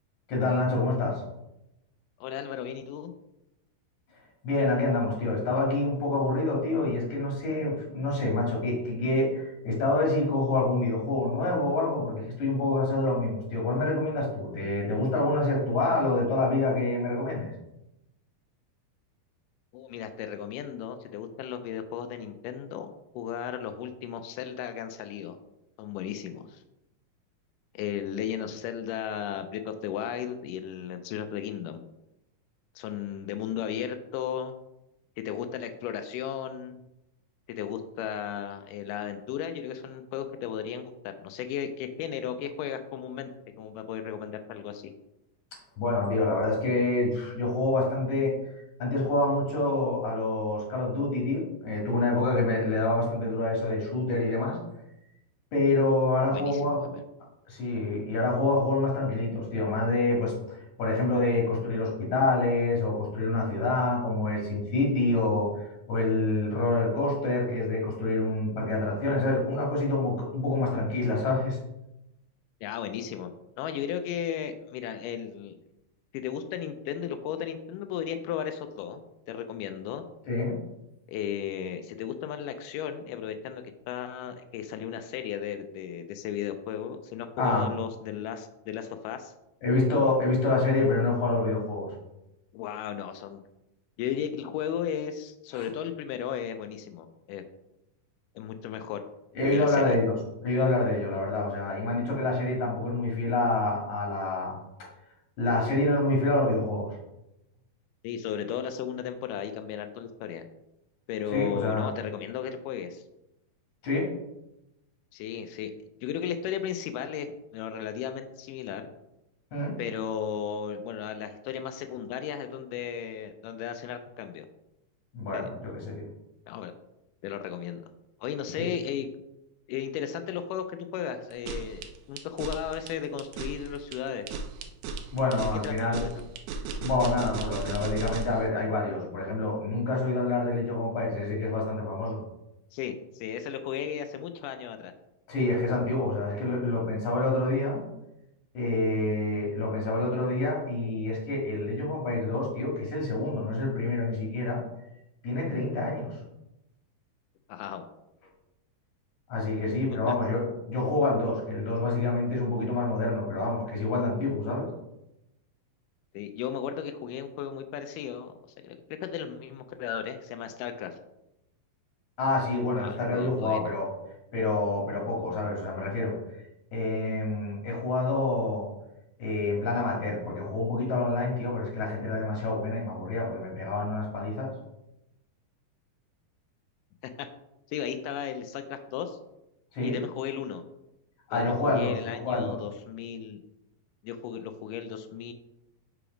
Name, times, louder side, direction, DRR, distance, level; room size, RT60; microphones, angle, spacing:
voice 1, 0.3-1.2 4.4-17.5 45.8-48.3 48.8-54.6 55.5-56.9 57.5-71.6 80.3-80.6 87.4-87.7 89.6-91.9 95.5-95.7 99.3-100.1 100.4-104.9 105.4-107.0 111.3-111.9 113.8-114.1 119.5-119.7 125.1-126.1 128.6-128.7 135.1-136.0 136.8-142.2 145.3-147.8 148.5-154.6 155.2-156.2 159.3-164.7 172.2-173.9 174.3-176.1 176.7-178.7 179.2-184.5 189.7-189.9 191.3-192.6, left 2 dB, 55° left, -2 dB, 3.1 m, -27 dB
voice 2, 2.2-3.1 19.7-22.9 23.1-25.4 25.8-26.6 27.7-31.8 32.8-34.5 35.2-36.8 37.5-43.3 43.6-44.9 56.3-57.0 72.6-73.3 73.6-75.6 76.1-80.0 81.1-89.3 92.5-93.4 94.0-97.4 98.4-99.0 99.5-100.0 108.0-110.4 111.1-113.0 115.1-115.7 116.0-117.3 117.5-118.8 119.8-124.5 125.3-125.5 126.5-126.7 127.2-127.8 128.2-129.1 129.7-134.2 135.6-136.2 142.7-144.9 157.5-157.8 160.1-160.2 166.1-168.3 168.6-171.0 172.8-173.7 187.0-187.3 187.7-189.2 189.8-190.6 191.3-193.4 194.0-195.3, left 9 dB, 85° left, 8 dB, 1.8 m, -35 dB
sound 1, 131.3-138.4, right 4 dB, 85° right, 1.7 m, -35 dB
5.9 x 4.9 x 5.0 m, 0.89 s
omnidirectional pair, 4.3 m